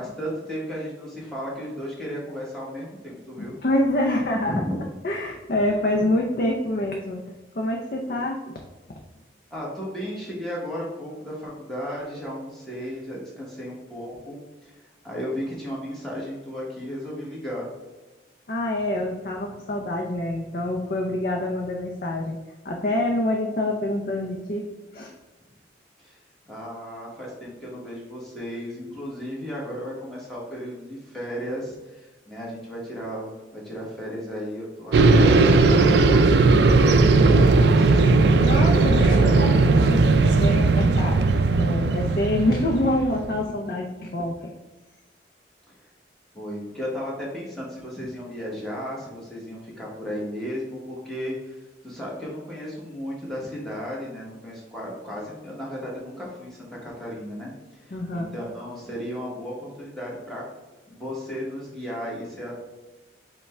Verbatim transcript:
Faz tanto tempo que a gente não se fala que os dois queriam conversar ao mesmo tempo, tu viu? Pois é. É, faz muito tempo mesmo. Como é que você tá? Ah, tô bem, cheguei agora há pouco da faculdade, já almocei, já descansei um pouco. Aí eu vi que tinha uma mensagem tua aqui e resolvi ligar. Ah, é, eu tava com saudade, né? Então fui obrigada a mandar mensagem. Até meu marido tava perguntando de ti. Ah, faz tempo que eu não vejo vocês. Inclusive, agora vai começar o período de férias, né? A gente vai tirar, vai tirar férias aí. Eu tô Nossa, vai ser muito bom matar a saudade de volta. Foi, porque eu estava até pensando se vocês iam viajar, se vocês iam ficar por aí mesmo, porque tu sabe que eu não conheço muito da cidade, né? Não conheço qua- quase, eu, na verdade eu nunca fui em Santa Catarina, né? Aham. Então seria uma boa oportunidade para você nos guiar aí, se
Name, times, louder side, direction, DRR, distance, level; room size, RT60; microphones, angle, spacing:
voice 1, 0.0-3.5 4.4-4.8 9.5-17.7 26.0-37.9 46.3-60.4 60.9-62.5, equal, ahead, -6 dB, 1.2 m, -34 dB
voice 2, 3.4-4.6 5.0-7.2 7.6-8.6 18.5-22.4 22.6-24.6 24.9-25.1 36.4-36.5 38.4-41.2 41.6-44.5 57.9-58.3, left 1 dB, 50° left, 0 dB, 0.5 m, -26 dB
sound 1, 34.9-43.2, right 3 dB, 65° right, 0.3 m, -17 dB
5.6 x 2.2 x 4.2 m, 1.2 s
head